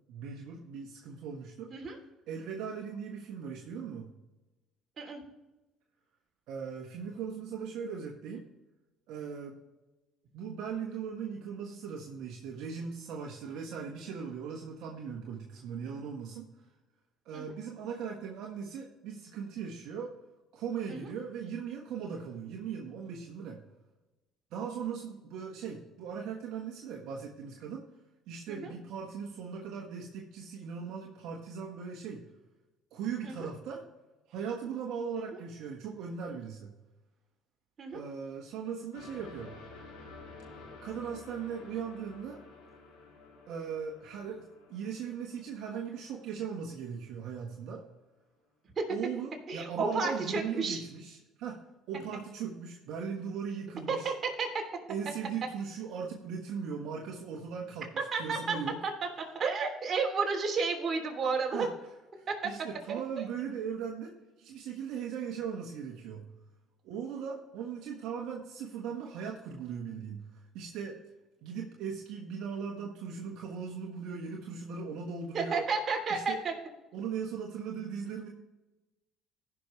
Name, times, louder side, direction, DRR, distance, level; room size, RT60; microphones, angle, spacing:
voice 1, 0.1-1.7 2.3-4.1 6.5-8.5 9.1-9.6 10.3-16.4 17.2-20.1 20.5-23.6 24.5-27.8 28.3-32.3 32.9-33.8 34.3-36.7 37.9-39.6 40.8-42.4 43.5-44.4 44.7-47.8 48.9-51.6 51.9-54.1 54.9-57.9 58.1-58.8 61.5-61.7 62.1-64.1 64.4-66.3 66.8-71.0 71.4-75.6 76.1-76.4 76.9-78.3, right 6 dB, 75° right, -1 dB, 1.4 m, -39 dB
sound 1, 38.9-46.8 47.6-47.7, left 3 dB, 85° left, 3.5 m, -52 dB
voice 2, 49.5-50.8 53.9-54.5 58.1-58.6 59.4-61.7 62.3-62.4 75.3-76.5, right 4 dB, 45° right, 1 dB, 3.1 m, -31 dB
15.5 x 6.1 x 3.2 m, 1.1 s
supercardioid pair, 80°, 0 cm